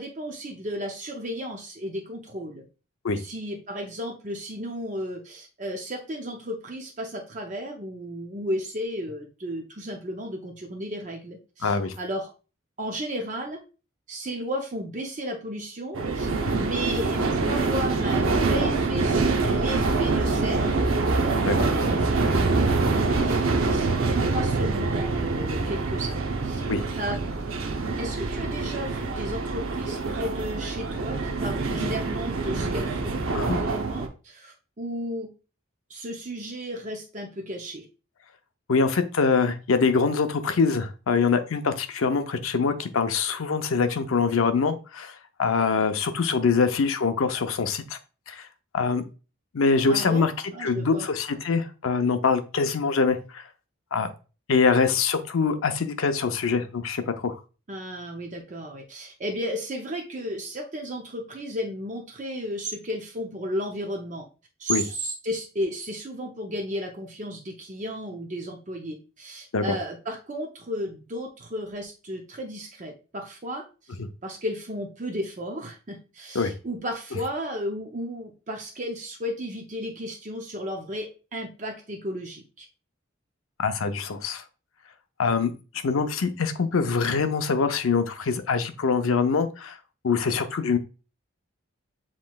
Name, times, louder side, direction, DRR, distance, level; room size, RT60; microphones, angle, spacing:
voice 1, 0.0-2.7 3.2-12.3 12.8-13.6 14.1-20.9 21.2-23.9 24.3-26.7 27.0-27.2 28.0-35.3 35.9-37.9 49.9-51.1 57.7-64.2 64.6-74.0 74.2-82.7, equal, 35° right, 1 dB, 0.6 m, -34 dB
voice 2, 11.6-11.9 16.4-16.6 21.4-21.5 26.7-26.8 33.3-33.6 38.7-48.0 48.3-48.5 48.7-49.0 49.5-50.3 50.6-53.4 53.9-54.1 54.5-57.3 64.7-64.8 69.5-69.8 74.0-74.1 76.3-76.5 83.6-84.4 85.2-85.5 85.8-89.8 90.0-90.8, left 5 dB, 85° left, 9 dB, 0.6 m, -24 dB
sound 1, 15.9-34.1, right 3 dB, 85° right, 0.7 m, -25 dB
7.4 x 3.0 x 2.3 m, 0.34 s
head